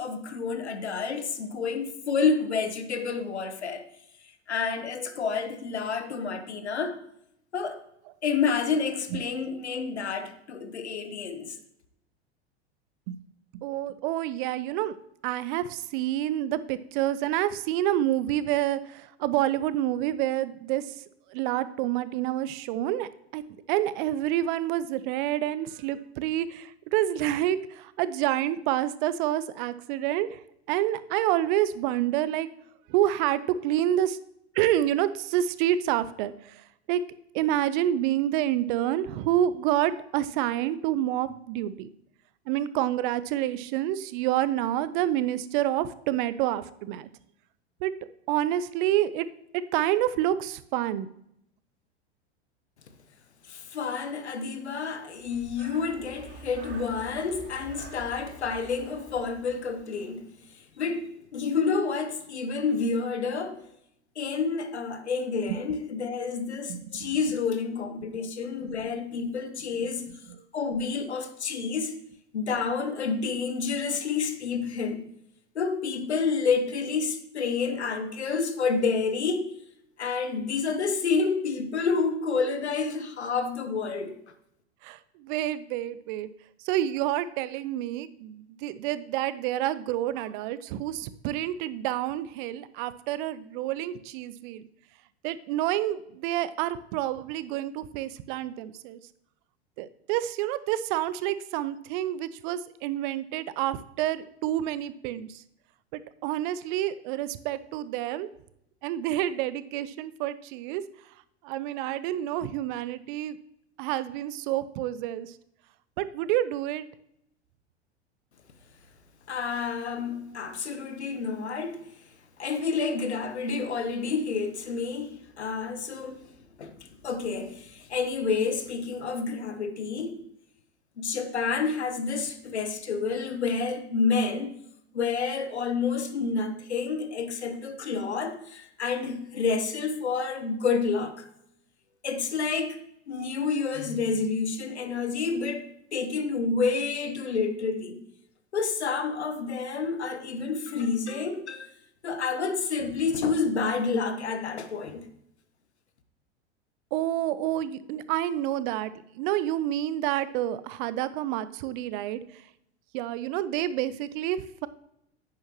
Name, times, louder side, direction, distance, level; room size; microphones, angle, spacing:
voice 1, 0.0-3.8 4.5-7.0 7.5-7.8 8.2-11.6 53.5-60.3 60.8-63.6 64.2-70.1 70.5-72.0 72.3-75.1 75.5-79.5 80.0-84.2 119.3-121.8 122.4-126.3 126.6-130.2 131.0-134.5 134.9-141.3 142.0-142.8 143.1-148.0 148.5-151.7 152.0-155.1, left 5 dB, 80° left, 1.1 m, -29 dB
voice 2, 13.5-15.0 15.2-20.9 21.3-23.4 23.7-30.4 30.7-32.5 32.9-34.2 34.5-36.6 36.9-37.0 37.3-41.9 42.5-47.1 47.8-47.9 48.3-49.3 49.5-51.1 65.5-65.6 66.7-67.2 68.0-68.2 84.8-86.3 86.6-94.6 95.2-99.0 99.8-105.4 105.9-108.3 108.8-110.8 111.4-113.4 113.8-115.3 116.0-116.8 156.9-162.2 162.9-164.7, right 13 dB, 50° right, 0.6 m, -28 dB
Breathing, 55.2-60.1, right 3 dB, 30° right, 3.5 m, -46 dB
10.0 x 8.7 x 3.0 m
figure-of-eight pair, 90°, 33 cm